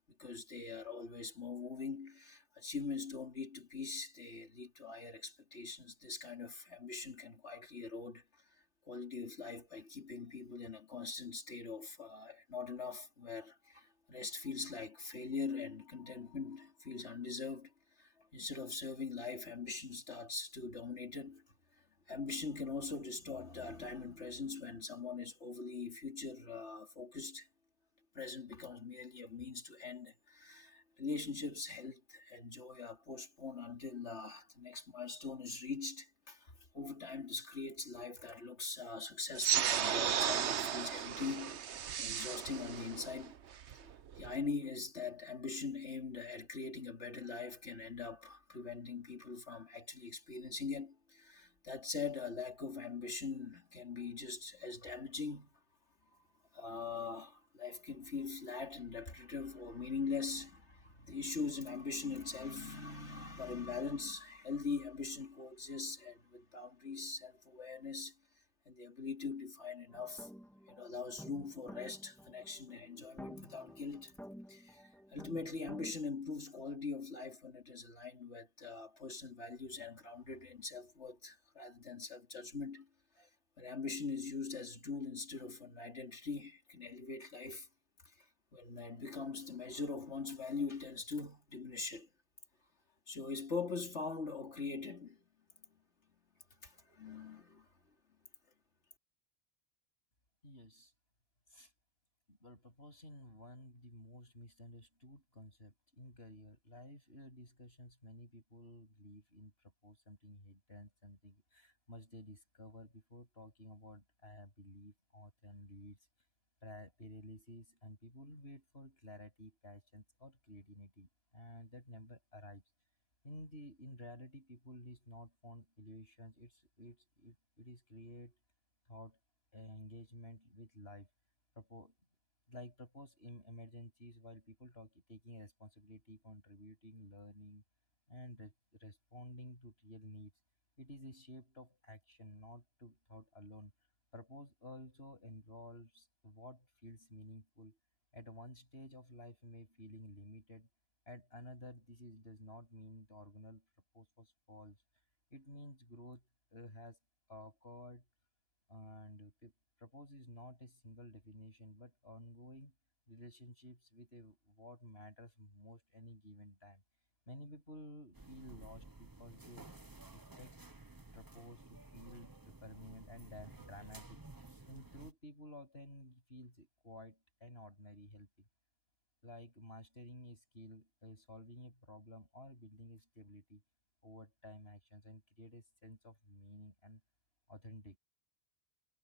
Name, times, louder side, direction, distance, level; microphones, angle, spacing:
voice 1, 0.2-8.2 8.8-21.4 22.1-27.5 28.1-43.3 43.7-43.9 44.2-55.5 56.1-56.2 56.5-68.1 68.7-70.3 70.7-74.1 74.5-82.9 83.2-83.3 83.6-87.7 88.0-92.1 93.1-95.2 96.6-97.7, left 4 dB, 85° left, 3.2 m, -42 dB
sound 1, 39.4-44.4, right 8 dB, 80° right, 1.1 m, -35 dB
sound 2, 69.9-75.9, equal, ahead, 2.9 m, -52 dB
voice 2, 100.4-100.9 101.5-101.7 102.3-109.5 109.8-116.0 116.6-122.6 123.2-128.4 128.9-129.2 129.5-131.1 131.6-131.9 132.5-137.6 138.1-138.5 138.8-140.3 140.8-143.7 144.1-147.8 148.1-150.7 151.1-153.6 153.9-154.8 155.3-157.0 157.3-158.0 158.7-159.5 159.8-162.7 163.1-166.8 167.3-169.7 170.4-170.5 171.1-174.2 174.7-178.3 179.2-183.6 184.0-187.0 187.5-188.0, left 1 dB, 65° left, 8.2 m, -53 dB
sound 3, 168.1-175.1, right 2 dB, 20° right, 1.1 m, -54 dB
omnidirectional pair, 1.1 m